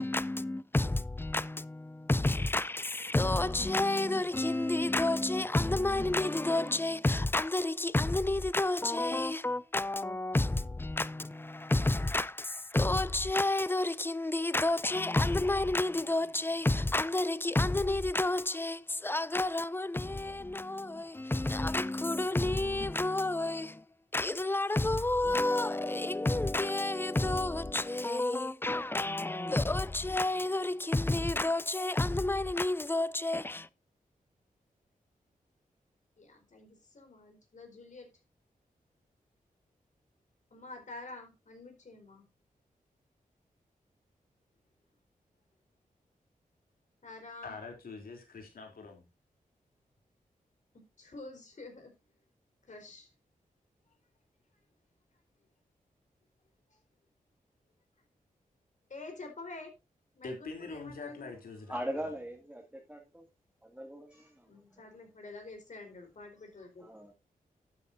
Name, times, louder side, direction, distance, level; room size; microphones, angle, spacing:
voice 1, 0.0-33.7, left 2 dB, 15° left, 0.5 m, -30 dB
voice 2, 36.2-38.1 40.5-42.3 47.0-47.6 50.7-51.9 52.6-53.1 53.9-54.0 56.7-56.8 58.9-59.7 60.2-61.4 64.5-66.9, left 2 dB, 55° left, 4.3 m, -48 dB
voice 3, 47.4-49.0 60.2-62.1, left 4 dB, 80° left, 3.3 m, -44 dB
voice 4, 61.7-63.3 63.6-64.8 66.8-67.1, equal, 10° right, 2.1 m, -41 dB
12.0 x 9.0 x 2.7 m
wide cardioid pair, 90°, 15 cm